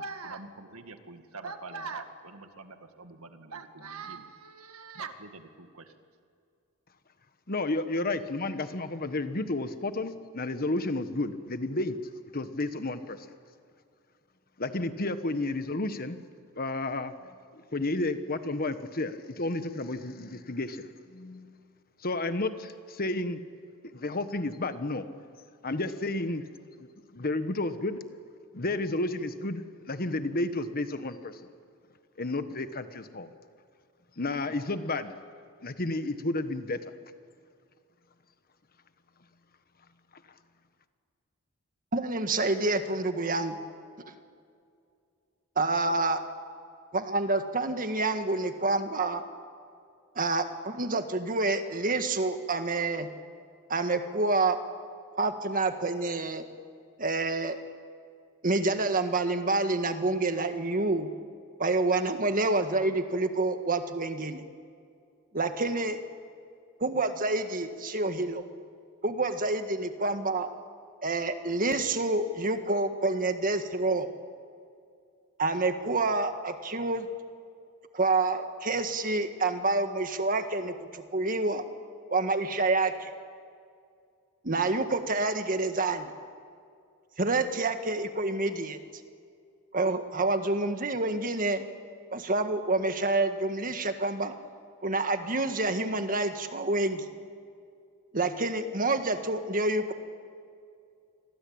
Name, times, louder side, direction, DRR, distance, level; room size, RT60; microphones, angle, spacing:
voice 1, 0.0-5.9, right 4 dB, 70° right, 7 dB, 2.1 m, -42 dB
voice 2, 7.5-12.0 12.3-13.2 14.6-16.2 16.6-17.1 17.7-21.5 22.0-23.4 23.9-25.0 25.6-26.4 26.8-28.0 28.5-29.6 29.9-31.4 32.2-33.3 34.2-35.1 35.6-36.9, left 2 dB, 40° left, 10 dB, 1.3 m, -31 dB
voice 3, 41.9-43.5 45.5-46.2 46.9-49.2 50.1-53.1 53.7-54.6 55.2-56.4 57.0-57.6 58.4-61.1 61.6-64.4 65.3-66.0 66.8-68.4 69.0-70.5 71.0-74.1 75.4-77.1 77.9-81.6 82.1-83.1 84.4-86.1 87.2-88.8 89.7-91.6 92.1-94.3 94.8-97.0 98.1-99.9, right 2 dB, 40° right, 7 dB, 1.7 m, -28 dB
28.5 x 22.5 x 8.8 m, 2.3 s
head